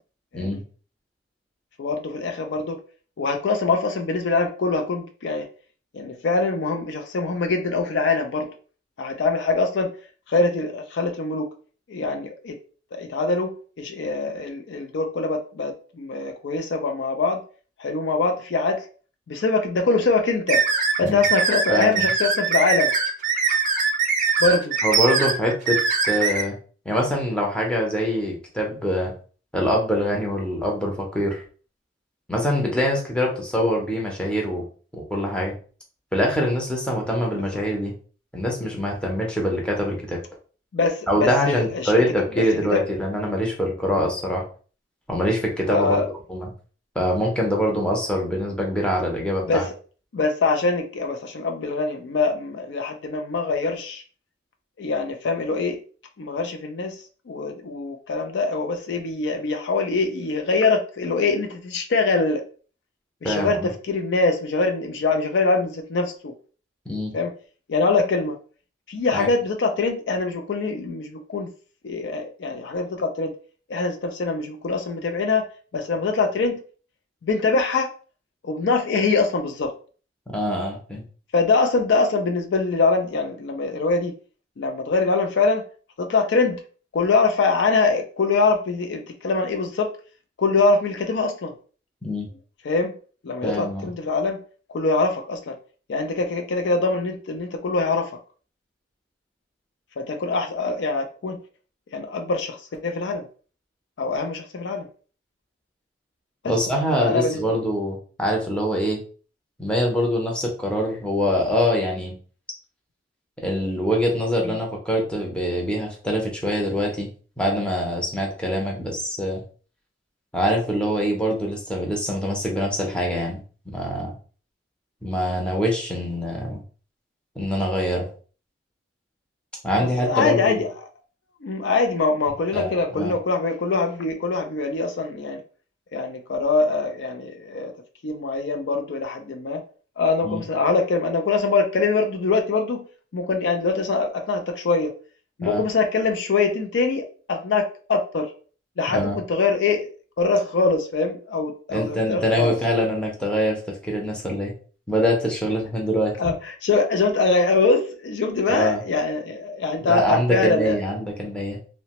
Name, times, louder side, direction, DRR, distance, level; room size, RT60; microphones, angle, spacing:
voice 1, 1.8-2.8 3.2-5.5 5.9-8.5 9.0-9.9 10.3-11.5 11.9-12.6 12.9-17.4 17.8-18.8 19.3-20.6 21.0-22.9 24.4-24.8 37.4-37.6 40.7-41.9 42.7-42.8 45.7-46.1 49.5-49.7 50.1-54.0 54.8-55.8 56.2-57.0 57.3-62.4 63.2-66.3 66.9-67.3 67.7-68.4 68.9-71.5 71.8-73.3 73.7-75.5 75.7-76.6 77.2-77.9 78.4-79.7 81.3-84.2 84.6-85.6 86.0-86.6 86.9-89.9 90.4-91.5 92.6-92.9 93.2-94.4 94.7-95.6 95.9-98.1 100.0-101.4 101.9-103.2 104.0-104.9 106.4-106.5 106.9-107.6 114.4-114.6 130.0-130.7 131.4-135.4 135.9-137.7 138.0-139.6 140.0-142.8 143.1-144.9 145.4-148.3 148.8-149.9 150.2-152.6 156.2-160.8, left 3 dB, 70° left, 5 dB, 0.4 m, -23 dB
sound 1, 20.5-26.4, right 5 dB, 45° right, 0.5 m, -22 dB
voice 2, 21.7-22.1 24.8-26.5 26.9-29.1 29.5-31.4 32.3-34.6 35.1-35.5 36.1-37.9 38.3-40.2 41.1-44.4 45.1-46.0 46.3-46.5 46.9-49.7 63.2-63.7 66.9-67.1 69.1-69.3 80.3-81.0 92.0-92.3 93.4-93.9 106.5-109.0 109.6-112.1 113.4-117.1 117.4-119.4 120.3-123.4 123.7-124.1 125.0-126.6 127.4-128.1 129.6-130.6 132.5-133.1 140.2-140.4 145.4-145.6 148.9-149.2 151.7-154.5 154.9-156.1 158.5-158.8 159.8-161.6, equal, 5° left, -1 dB, 0.6 m, -24 dB
2.8 x 2.1 x 2.9 m, 0.39 s
head